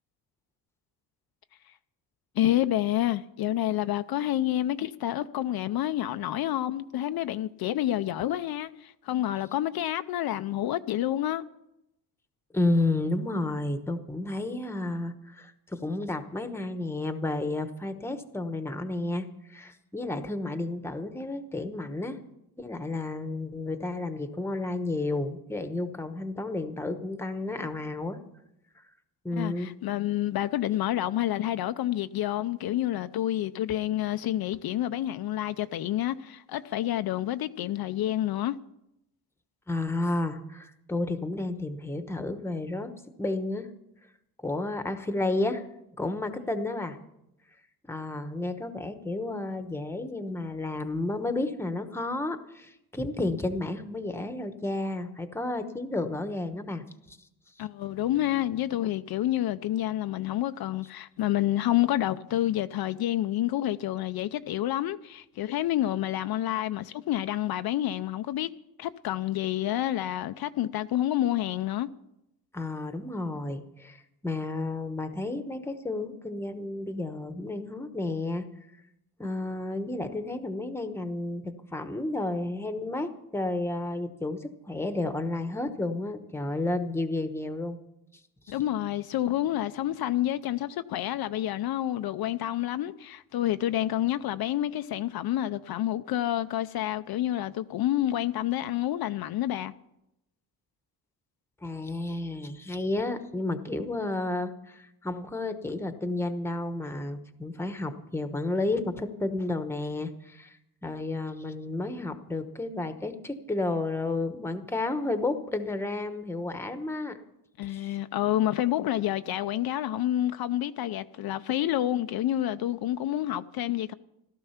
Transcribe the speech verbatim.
Ê bà, dạo này là bà có hay nghe mấy cái startup công nghệ mới nhạo nổi không? Tôi thấy mấy bạn trẻ bây giờ giỏi quá ha. Không ngờ là có mấy cái app nó làm hữu ích vậy luôn á. Ừ, đúng rồi, tôi cũng thấy à, tôi cũng đọc mấy nay nè về à, fintech đồ này nọ nè, với lại thương mại điện tử thấy phát triển mạnh á, với lại là người ta làm việc cũng online nhiều, với lại nhu cầu thanh toán điện tử cũng tăng á, ào ào á. À, Ừ. mà ừm, bà có định mở rộng hay là thay đổi công việc gì không? Kiểu như là tôi thì tôi đang ờ, suy nghĩ chuyển qua bán hàng online cho tiện á, ít phải ra đường với tiết kiệm thời gian nữa. À, tôi thì cũng đang tìm hiểu thử về dropshipping á, của affiliate á, cũng marketing đó bà. À, nghe có vẻ kiểu ờ, dễ nhưng mà làm mới mới biết là nó khó, kiếm tiền trên mạng không có dễ đâu cha, phải có chiến lược rõ ràng đó bà. Ừ đúng ha, với tôi thì kiểu như là kinh doanh là mình không có cần mà mình không có đầu tư về thời gian mình nghiên cứu thị trường là dễ chết yểu lắm. Kiểu thấy mấy người mà làm online mà suốt ngày đăng bài bán hàng mà không có biết khách cần gì á là khách người ta cũng không có mua hàng nữa. À, đúng rồi, mà bà thấy mấy cái xu hướng kinh doanh bây giờ cũng đang hot nè. Ờ, với lại tôi thấy là mấy nay ngành thực phẩm rồi handmade rồi ờ, dịch vụ sức khỏe đều online hết luôn á, trời ơi, lên nhiều nhiều nhiều luôn. Đúng rồi, xu hướng là sống xanh với chăm sóc sức khỏe là bây giờ nó được quan tâm lắm. Tôi thì tôi đang cân nhắc là bán mấy cái sản phẩm là thực phẩm hữu cơ coi sao, kiểu như là tôi cũng quan tâm đến ăn uống lành mạnh đó bà. À, hay á, nhưng mà kiểu ờ, không có chỉ là kinh doanh đâu mà cũng phải học về quản lý marketing đồ nè, rồi ờ, mình mới học được cái vài cái trick đồ rồi quảng cáo Facebook Instagram hiệu quả lắm á. À, ừ mà Facebook là giờ chạy quảng cáo là không không biết target là phí luôn, kiểu như là tôi cũng cũng muốn học thêm vậy.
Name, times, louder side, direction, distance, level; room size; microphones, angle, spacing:
voice 1, 2.4-11.4 29.4-38.6 57.6-68.5 68.8-71.9 88.5-99.7 117.6-123.9, left 13 dB, 65° left, 0.6 m, -28 dB
voice 2, 12.5-22.2 22.6-28.2 29.2-29.7 39.7-42.9 43.2-43.7 44.4-45.6 46.0-47.0 47.9-57.2 72.5-78.4 79.2-87.8 101.6-110.6 110.8-117.2 117.7-117.8, left 2 dB, 5° left, 1.0 m, -31 dB
15.5 x 13.0 x 5.7 m
cardioid pair, 145°, 40 cm